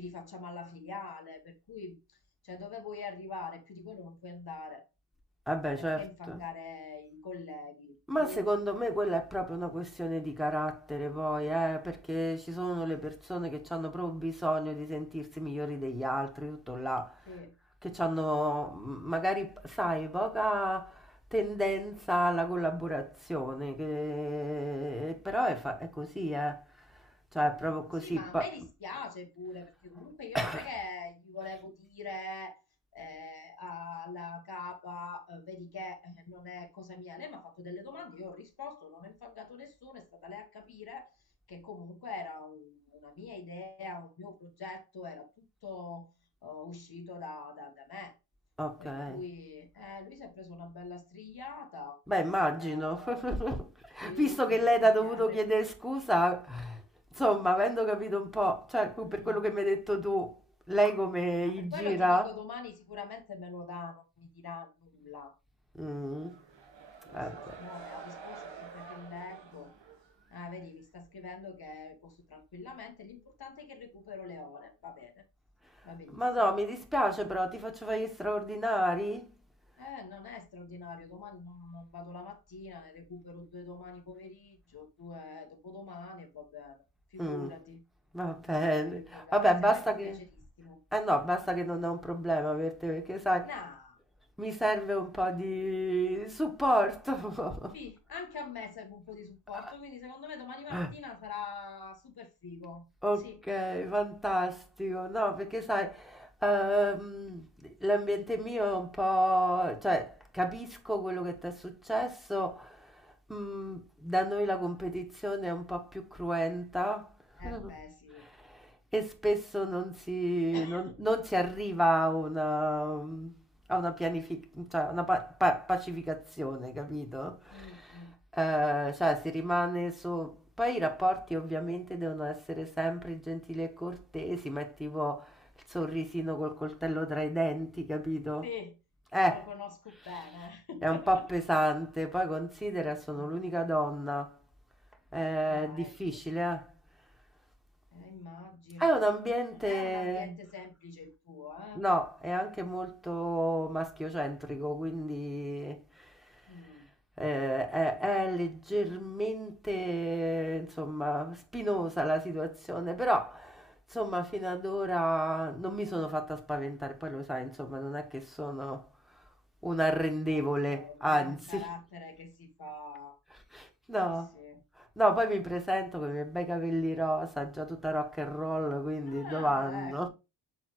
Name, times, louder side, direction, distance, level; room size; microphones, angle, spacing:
voice 1, 0.0-2.2 2.4-4.8 5.8-8.5 17.3-17.6 27.4-32.6 32.9-41.1 41.5-46.1 46.4-48.1 48.8-52.0 52.5-53.3 54.0-55.4 59.1-59.4 61.4-65.4 67.1-69.7 70.3-75.2 75.8-76.5 79.8-86.8 87.1-87.8 88.5-90.3 90.6-90.8 93.4-94.0 95.2-95.4 97.7-102.8 103.2-103.4 117.4-118.3 120.5-121.0 127.5-128.2 138.4-138.8 139.3-141.3 143.1-143.4 145.4-146.2 147.9-149.1 149.5-151.8 156.5-156.9 170.3-173.2 174.0-174.6 179.1-180.1, left 4 dB, 55° left, 1.2 m, -44 dB
voice 2, 5.5-6.4 8.1-17.2 17.8-26.6 27.3-28.5 30.3-30.7 48.6-49.2 52.1-56.8 57.1-60.4 60.7-62.4 65.8-66.4 67.1-67.6 76.1-79.3 87.2-87.5 88.1-90.3 90.9-93.6 94.4-97.8 99.5-99.6 100.7-101.0 103.0-112.9 113.3-117.1 117.4-117.8 118.2-118.6 118.9-123.3 123.7-128.0 128.3-135.4 135.7-138.5 139.1-139.4 140.0-140.2 140.8-144.4 145.1-146.7 148.8-150.4 151.7-155.8 157.2-168.8 169.6-171.7 173.3-174.3 175.0-180.1, equal, ahead, 1.8 m, -31 dB
sound 1, 66.2-70.7, right 6 dB, 80° right, 1.5 m, -48 dB
7.8 x 3.9 x 3.1 m
wide cardioid pair, 95°, 44 cm